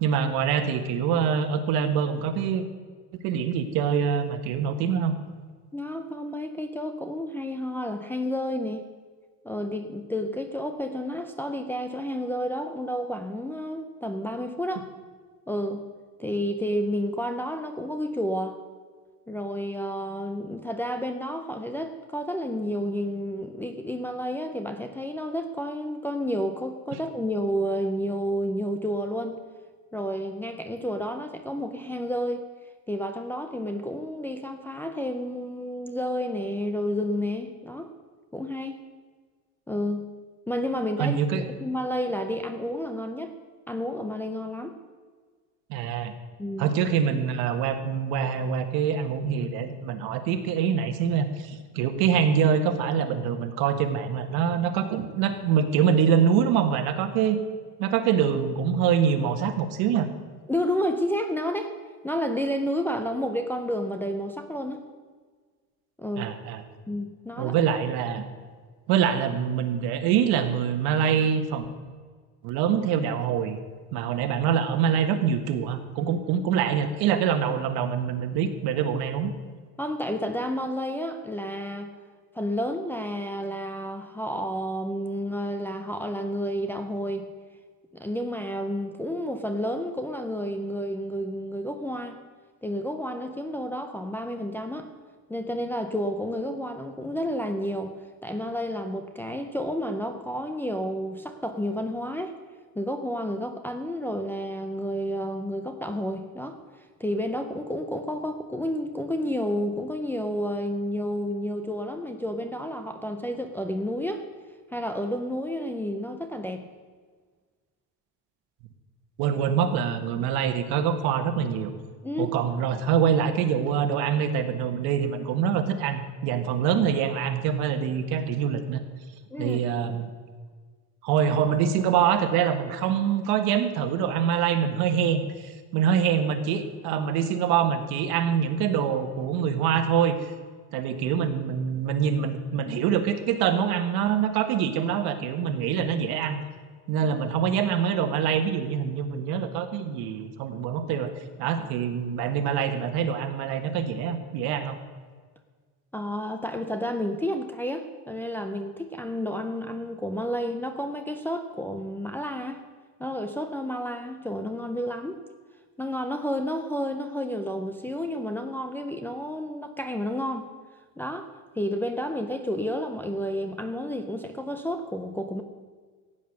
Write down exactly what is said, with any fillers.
Nhưng mà ngoài ra thì kiểu ờ, ở Kuala Lumpur còn có cái cái, cái điểm gì chơi ờ, mà kiểu nổi tiếng nữa không? Nó có mấy cái chỗ cũng hay ho là hang rơi nè. Ờ, đi, từ cái chỗ Petronas đó đi ra chỗ hang rơi đó cũng đâu khoảng ờ, tầm ba mươi phút đó. Ừ, thì thì mình qua đó nó cũng có cái chùa. Rồi ờ, thật ra bên đó họ sẽ rất có rất là nhiều nhìn đi đi Malay á, thì bạn sẽ thấy nó rất có có nhiều có có rất là nhiều ờ, nhiều nhiều chùa luôn. Rồi ngay cạnh cái chùa đó nó sẽ có một cái hang rơi, thì vào trong đó thì mình cũng đi khám phá thêm rơi nè rồi rừng nè đó, cũng hay. Ừ, mà nhưng mà mình Ờ, thấy như cái Malay là đi ăn uống là ngon nhất, ăn uống ở Malay ngon lắm. à Thôi Ừ. trước khi mình ờ, qua qua qua cái ăn uống thì để mình hỏi tiếp cái ý nãy xíu nha. Kiểu cái hang dơi có phải là bình thường mình coi trên mạng là nó nó có cái nó mình kiểu mình đi lên núi đúng không, và nó có cái nó có cái đường cũng hơi nhiều màu sắc một xíu nha. Đúng đúng rồi, chính xác nó đấy. Nó là đi lên núi và nó một cái con đường mà đầy màu sắc luôn á. Ừ. à à Ừ, nó Ủa, đó. với lại là với lại là mình để ý là người Malay phần lớn theo đạo Hồi, mà hồi nãy bạn nói là ở Malay rất nhiều chùa ha. cũng cũng cũng cũng lạ nha, ý là cái lần đầu lần đầu mình mình mình biết về cái vụ này luôn. Không, tại vì thật ra Malay á là phần lớn là là họ là họ là người đạo Hồi, nhưng mà cũng một phần lớn cũng là người người người người gốc Hoa, thì người gốc Hoa nó chiếm đâu đó khoảng ba mươi phần trăm á, nên cho nên là chùa của người gốc Hoa nó cũng rất là nhiều. Tại Malay là một cái chỗ mà nó có nhiều sắc tộc, nhiều văn hóa ấy. Người gốc Hoa, người gốc Ấn, rồi là người ờ, người gốc đạo Hồi đó, thì bên đó cũng cũng cũng có, có cũng cũng có nhiều cũng có nhiều ờ, nhiều nhiều chùa lắm, mà chùa bên đó là họ toàn xây dựng ở đỉnh núi á, hay là ở lưng núi, nên nhìn nó rất là đẹp. Quên quên mất là người Malay thì có gốc Hoa rất là nhiều. Ủa, Ừ. còn rồi thôi quay lại cái vụ ờ, đồ ăn đi, tại bình thường mình đi thì mình cũng rất là thích ăn, dành phần lớn thời gian là ăn chứ không phải là đi các điểm du lịch nữa. Ừ. Thì ờ, hồi hồi mình đi Singapore á, thực ra là mình không có dám thử đồ ăn Malay, mình hơi hèn mình hơi hèn mình chỉ ờ, mình đi Singapore mình chỉ ăn những cái đồ của người Hoa thôi. Tại vì kiểu mình mình mình nhìn mình mình hiểu được cái cái tên món ăn nó nó có cái gì trong đó, và kiểu mình nghĩ là nó dễ ăn, nên là mình không có dám ăn mấy đồ Malay. Ví dụ như hình như mình nhớ là có cái gì không, mình quên mất tiêu rồi. Đó thì bạn đi Malay thì bạn thấy đồ ăn Malay nó có dễ không, dễ ăn không? Ờ, tại vì thật ra mình thích ăn cay á, cho nên là mình thích ăn đồ ăn ăn của Malay. Nó có mấy cái sốt của Mã La á, nó gọi sốt nó Mala, trời ơi, nó ngon dữ lắm. Nó ngon, nó hơi nó hơi nó hơi nhiều dầu một xíu, nhưng mà nó ngon, cái vị nó nó cay mà nó ngon. Đó, thì bên đó mình thấy chủ yếu là mọi người ăn món gì cũng sẽ có cái sốt của của của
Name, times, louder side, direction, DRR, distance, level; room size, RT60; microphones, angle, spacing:
voice 1, 0.0-2.6 3.2-5.1 41.0-41.5 45.7-46.1 46.6-57.4 57.8-60.1 66.2-66.6 67.4-68.2 68.9-71.6 72.4-73.6 73.9-79.3 119.2-121.7 122.2-128.8 129.4-130.1 131.0-140.3 140.7-146.4 146.9-151.1 151.4-154.8, right 8 dB, 80° right, 8 dB, 1.5 m, -25 dB
voice 2, 5.7-8.8 9.4-14.9 15.5-15.8 16.2-18.6 19.3-29.4 29.9-32.4 32.9-37.9 38.3-38.8 39.7-40.1 40.5-41.2 41.6-43.3 43.7-44.8 46.4-46.7 60.5-61.8 62.0-64.8 66.0-66.3 66.9-67.5 79.8-81.9 82.3-87.3 87.9-92.2 92.6-94.9 95.3-97.9 98.2-102.4 102.8-106.6 107.0-114.3 114.7-116.6 122.0-122.3 129.3-129.6 155.9-162.6 163.0-165.2 165.8-170.5 171.0-171.3 171.6-175.4, equal, 5° left, 4 dB, 0.4 m, -30 dB
15.5 x 9.0 x 6.4 m, 1.5 s
cardioid pair, 175°, 38 cm